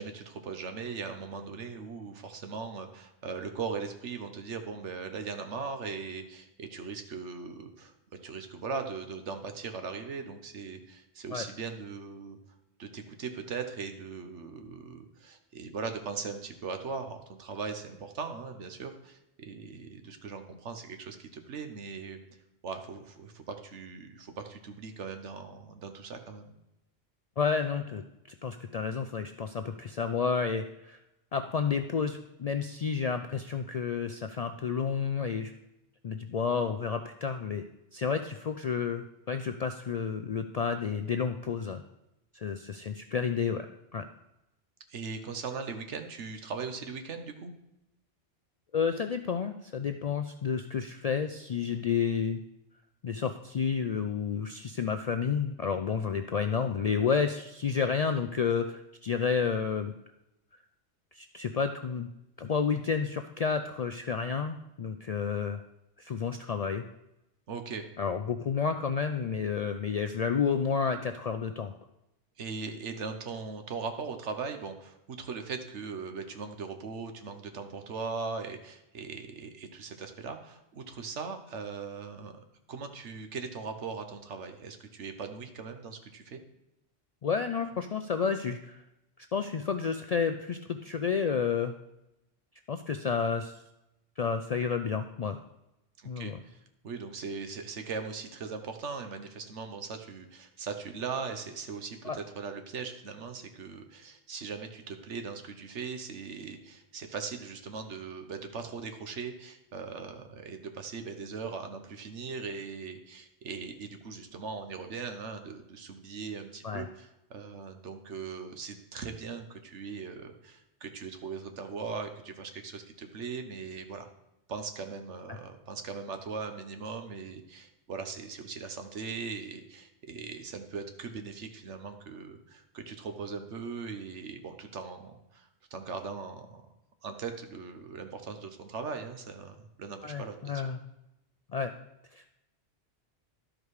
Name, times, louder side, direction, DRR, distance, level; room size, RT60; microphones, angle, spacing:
voice 1, 0.0-7.9 8.2-12.4 12.8-22.2 22.6-26.5 44.9-47.5 67.5-67.8 72.4-82.3 82.7-86.4 96.0-124.1 124.5-136.6 137.0-140.7, right 5 dB, 90° right, 6 dB, 1.3 m, -39 dB
voice 2, 27.4-28.0 28.4-31.0 31.3-35.5 36.0-37.6 37.9-41.8 42.3-44.1 48.7-52.4 53.0-59.9 61.1-62.1 62.4-65.6 66.0-66.8 68.0-71.7 87.2-88.8 89.3-91.7 92.7-93.6 94.2-95.4 96.1-96.4 102.0-102.2 116.6-116.9 125.3-125.4 140.0-140.8 141.5-141.7 142.1-142.3, left 6 dB, 65° left, 7 dB, 0.3 m, -30 dB
12.0 x 5.1 x 4.8 m, 0.90 s
omnidirectional pair, 1.2 m